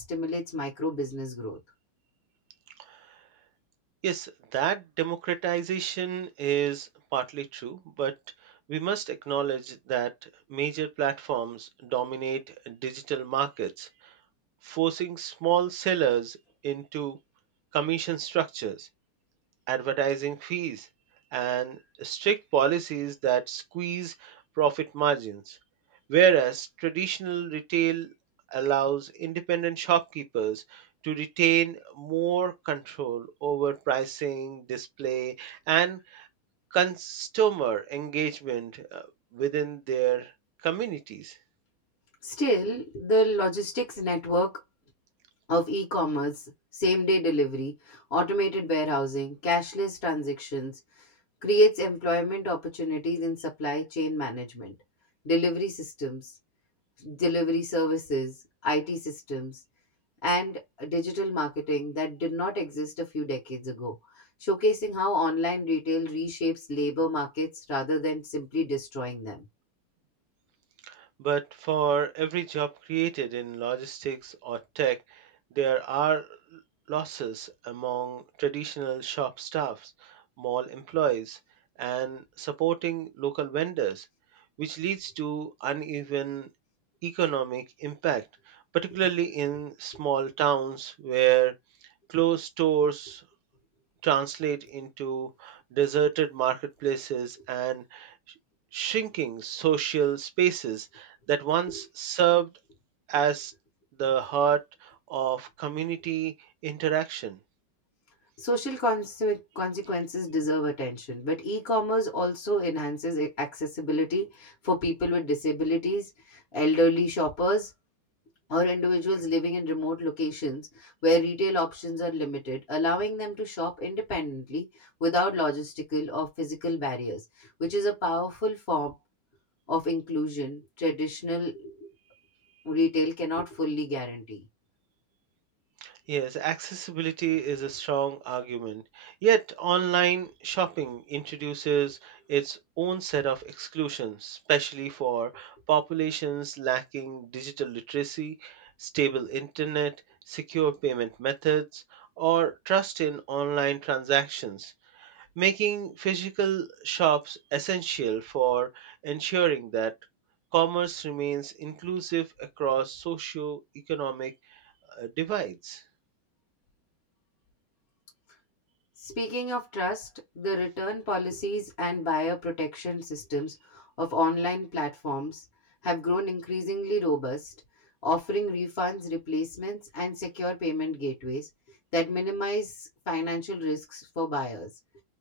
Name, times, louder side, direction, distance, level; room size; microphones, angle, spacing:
voice 1, 0.0-1.6 42.2-44.6 45.5-46.4 46.7-50.8 51.4-54.7 55.2-56.3 57.0-58.4 58.6-59.6 60.2-64.0 64.4-69.4 108.4-117.7 118.5-128.9 129.7-131.9 132.6-134.4 169.0-170.1 170.3-175.4 175.8-177.5 178.0-181.5 181.9-184.7, left 1 dB, 40° left, 0.9 m, -28 dB
voice 2, 4.0-8.1 8.7-10.1 10.5-13.9 14.6-16.4 16.6-17.2 17.7-18.9 19.7-20.9 21.3-25.6 26.1-28.1 28.5-36.3 36.7-39.0 39.3-40.3 40.6-41.3 71.2-75.0 75.6-76.6 76.9-81.4 81.8-84.0 84.6-86.5 87.0-88.2 88.7-91.5 92.1-93.2 94.0-98.1 98.7-102.5 103.1-103.5 104.0-106.3 106.6-107.4 135.8-149.9 150.3-154.7 155.0-155.1 155.4-159.9 160.5-163.6 163.9-164.3 164.9-165.8, right 10 dB, 85° right, 1.6 m, -28 dB
3.8 x 2.2 x 3.1 m
omnidirectional pair, 2.4 m